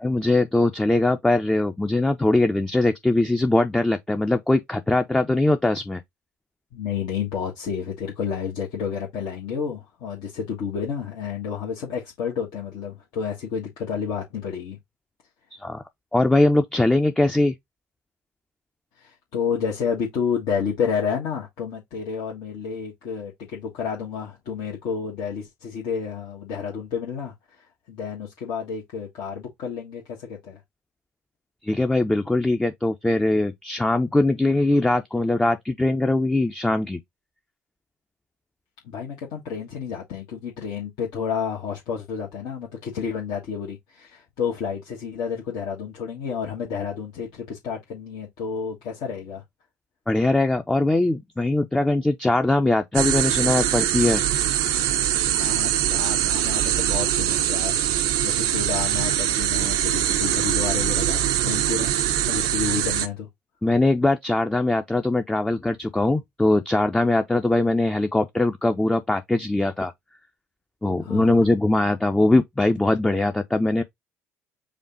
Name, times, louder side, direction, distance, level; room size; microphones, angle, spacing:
voice 1, 0.0-6.0 15.5-15.8 16.1-17.6 31.6-37.0 50.1-54.2 63.6-69.9 70.8-73.8, left 2 dB, 10° left, 0.6 m, -21 dB
voice 2, 6.7-14.8 19.0-30.6 38.8-49.4 55.3-63.3 71.0-71.4, left 6 dB, 65° left, 1.4 m, -30 dB
sound 1, 52.9-63.1, right 11 dB, 65° right, 0.6 m, -23 dB
5.2 x 2.4 x 3.9 m
hypercardioid pair, 55°, 7 cm